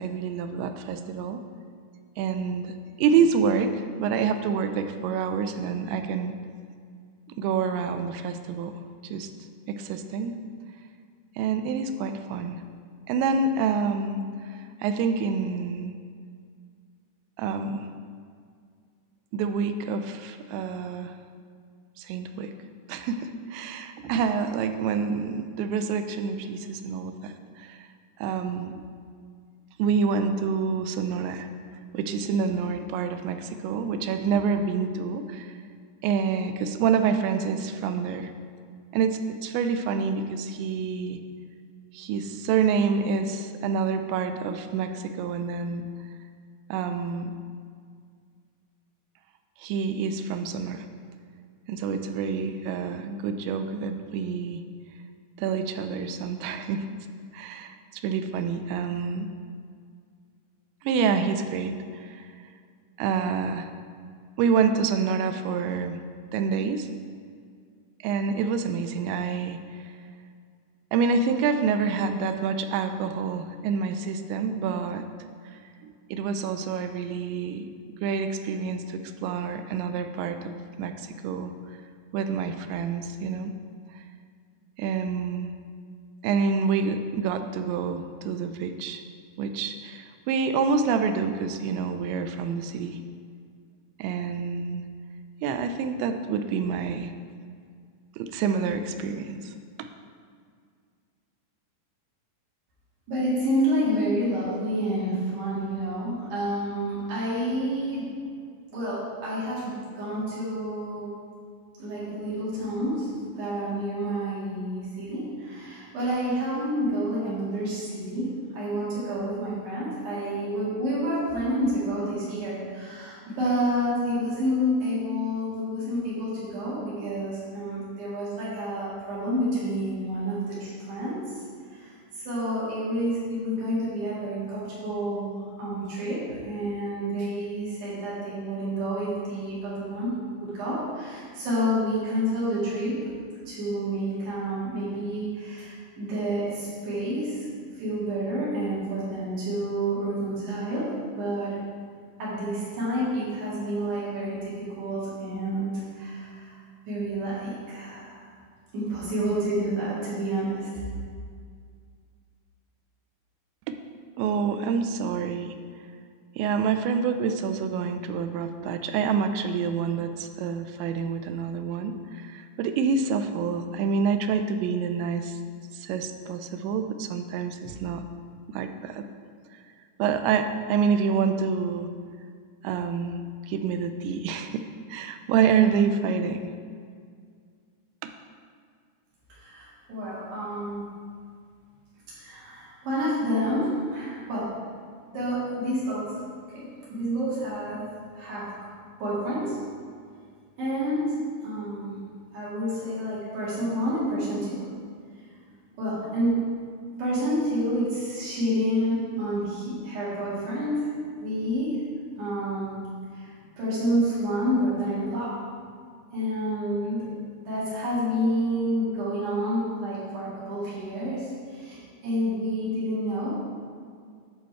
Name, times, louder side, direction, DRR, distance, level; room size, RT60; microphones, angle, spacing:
voice 1, 0.0-1.4 2.2-6.4 7.4-8.7 9.0-9.3 9.7-10.3 11.4-12.6 13.1-14.2 14.5-15.9 17.4-17.9 19.3-21.2 22.0-22.5 22.9-27.9 28.2-28.8 29.8-31.5 31.9-35.5 36.0-38.3 38.9-41.2 41.9-45.9 46.7-47.3 49.6-50.9 51.7-54.6 55.4-56.8 57.3-59.3 60.8-62.2 63.0-63.7 64.4-66.0 66.3-66.9 68.0-69.8 70.9-77.7 78.0-81.5 82.1-83.5 84.8-85.5 86.2-89.0 89.4-93.0 94.0-94.8 95.4-97.1 98.2-99.5 99.8-99.9 163.7-163.8 164.2-165.5 166.4-175.4 175.7-178.0 178.5-179.0 180.0-181.9 182.6-186.5 188.0-188.1, right 6 dB, 85° right, 8 dB, 2.8 m, -27 dB
voice 2, 103.1-108.1 108.7-111.1 111.8-131.2 131.7-131.9 132.2-140.1 140.4-142.9 143.5-147.5 147.7-151.6 152.2-156.6 156.9-158.3 158.7-160.7 189.3-190.9 192.2-194.5 195.1-196.1 196.5-196.6 196.9-197.8 198.1-198.4 199.0-199.6 200.6-201.1 201.4-202.0 202.3-204.7 205.8-206.4 207.0-210.9 211.2-211.8 212.2-212.8 213.1-215.5 216.1-217.0 217.4-223.4, equal, 70° right, -9 dB, 4.1 m, -29 dB
10.0 x 5.5 x 4.5 m, 2.1 s
omnidirectional pair, 5.1 m